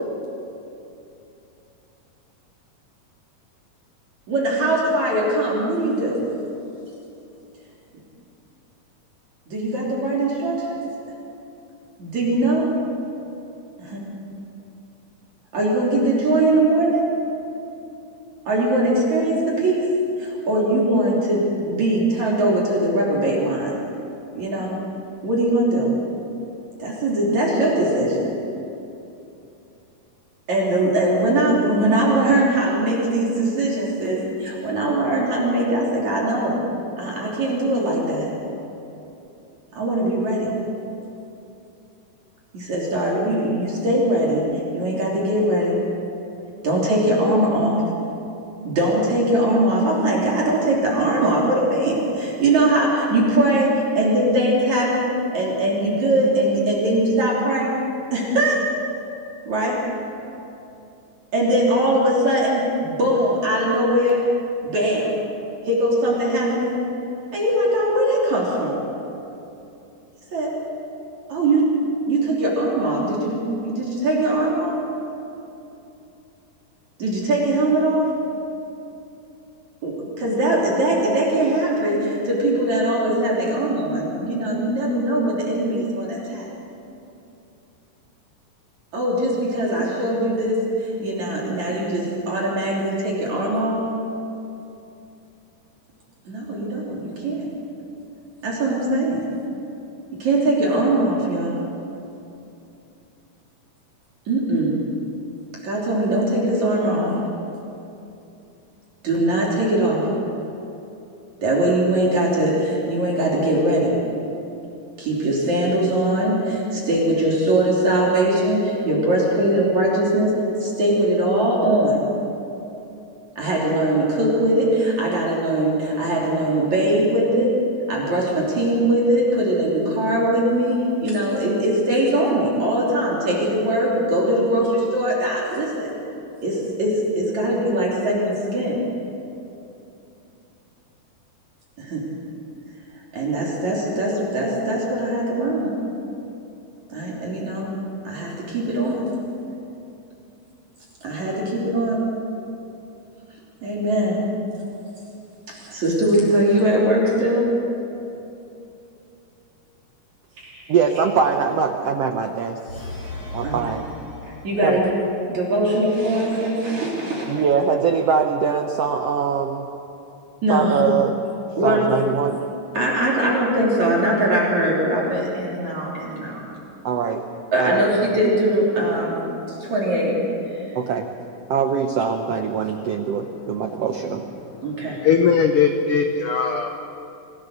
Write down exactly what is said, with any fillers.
When the house fire comes, what do you do? Do you got the right instructions? Do you know? Are you going to get the joy in the morning? Are you going to experience the peace? Or are you going to be turned over to the reprobate mind? You know, what are you going to do? That's, a, that's your decision. And, and when I when I learned how to make these decisions, sis, when I learned how to make it, I said, God, no, I, I can't do it like that. I want to be ready. He said, Starla, you, you stay ready. You ain't got to get ready. Don't take your armor off. Don't take your armor off. I'm like, God, don't take the armor off. What do you mean? You know how you pray and then things happen and, and you're good and, and then you stop praying? Right? And then all of a sudden, boom, out of nowhere, bam, here goes something happening. And you're like, God, where'd that come from? He said, oh, you you took your arm off. Did you, did you take your arm off? Did you take your helmet off? Because that, that, that can happen to people that always have their arm on. You know, you never know when the enemy is going to attack. Oh, just because I showed you this, you know, now you just automatically take your arm off? No, you don't. You can't. That's what I'm saying. You can't take your arm off, y'all. Mm-mm. God told me don't take this arm off. Do not take it off. That way you ain't got to, you ain't got to get ready. Keep your sandals on, stay with your sword of salvation, your breastplate of righteousness, stay with it all on. I had to learn to cook with it, I gotta learn, I had to learn to bathe with it, I brush my teeth with it, put it in the car with me, you know, it, it stays on me all the time. Take it to work, go to the grocery store, ah, listen, it's, it's, it's gotta be like second skin. And that's that's that's that's that's what I had to learn. Right? And you know, I had to keep it on. I had to keep it on. Amen. Sister, are you at work still? Yes, I'm fine. I'm not, I'm at my desk. I'm fine. You got a devotional for us? Yeah. Has anybody done some um no. Psalm ninety-one? I, I, I don't think so. Not that I heard, but I've been in and out, in and out. All right. But I know she did do um, twenty-eight. Okay. I'll read Psalm ninety-one and then do it, do my devotional. Okay. Amen. Did, did uh,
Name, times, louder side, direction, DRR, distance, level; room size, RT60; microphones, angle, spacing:
voice 1, 4.3-6.2 9.5-10.8 12.0-12.7 13.8-14.0 15.5-17.1 18.5-19.9 20.2-23.8 24.4-24.8 25.2-25.9 26.8-28.3 30.5-36.6 37.0-38.3 39.7-40.5 42.5-44.5 44.7-45.8 46.6-47.8 48.6-57.8 58.1-58.6 59.5-59.8 61.3-64.2 64.6-65.1 65.6-66.8 67.3-68.8 70.3-70.5 71.3-71.7 72.1-74.8 77.0-78.1 79.8-86.5 88.9-93.9 96.3-97.5 98.4-99.2 100.2-101.6 104.3-104.7 105.6-107.2 109.0-110.1 111.4-114.0 115.0-120.3 120.6-122.0 123.4-127.5 127.9-135.9 136.4-138.8 141.8-142.0 143.1-145.7 146.9-147.7 148.0-149.1 151.0-152.0 153.6-154.2 155.5-157.5 160.4-160.7 163.4-163.6 164.2-164.8 165.3-167.3 170.4-170.8 171.6-171.9 172.3-172.4 172.7-176.4 177.5-179.2 179.6-180.1 180.5-180.6 184.6-185.0, right 1 dB, 55° right, -4 dB, 4.5 m, -21 dB
voice 2, 160.7-162.6 163.3-163.8 164.6-164.8 167.3-169.7 170.5-171.2 171.6-172.4 176.8-177.2 177.6-177.8 180.7-181.1 181.5-184.2, right 6 dB, 80° right, 5 dB, 1.4 m, -22 dB
sound 1, 162.7-164.9, left 1 dB, 40° left, 5.7 m, -35 dB
voice 3, 182.8-183.2 183.6-183.8 184.4-186.7, left 6 dB, 90° left, 4 dB, 1.2 m, -21 dB
26.0 x 17.0 x 6.6 m, 2.8 s
omnidirectional pair, 4.0 m